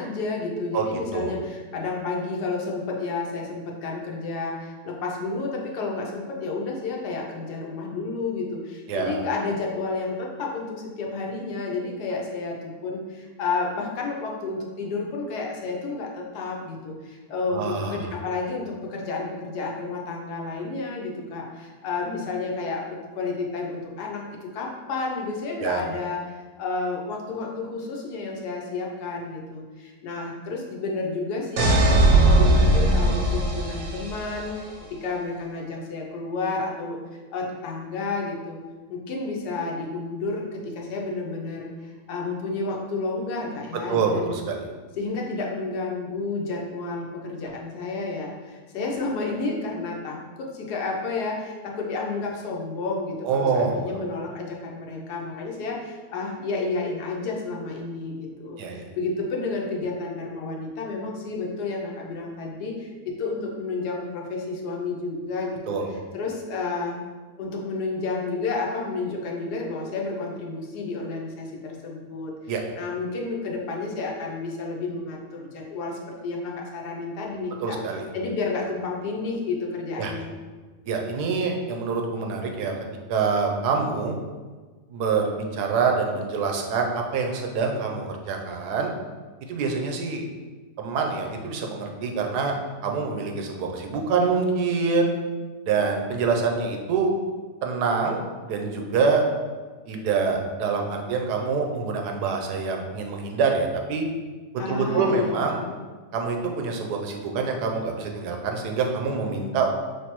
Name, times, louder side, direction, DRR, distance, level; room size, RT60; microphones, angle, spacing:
voice 1, 0.0-37.0 37.3-38.6 38.9-44.4 45.0-67.0 67.4-80.4 104.6-105.8, left 3 dB, 75° left, -1 dB, 1.2 m, -31 dB
voice 2, 17.5-18.0 25.6-25.8 43.9-44.6 53.2-53.8 58.6-58.9 65.7-65.9 72.5-72.6 77.6-78.0 80.0-80.1 80.9-82.7 83.1-84.2 84.9-88.9 89.5-90.2 90.8-92.6 92.8-95.1 95.7-97.1 97.6-98.2 98.5-99.2 99.9-104.0 104.7-105.6 106.1-109.7, right 5 dB, 80° right, 2 dB, 1.2 m, -25 dB
sound 1, 31.6-34.4, right 1 dB, 55° right, 1.0 m, -19 dB
5.1 x 3.2 x 3.0 m, 1.4 s
omnidirectional pair, 1.8 m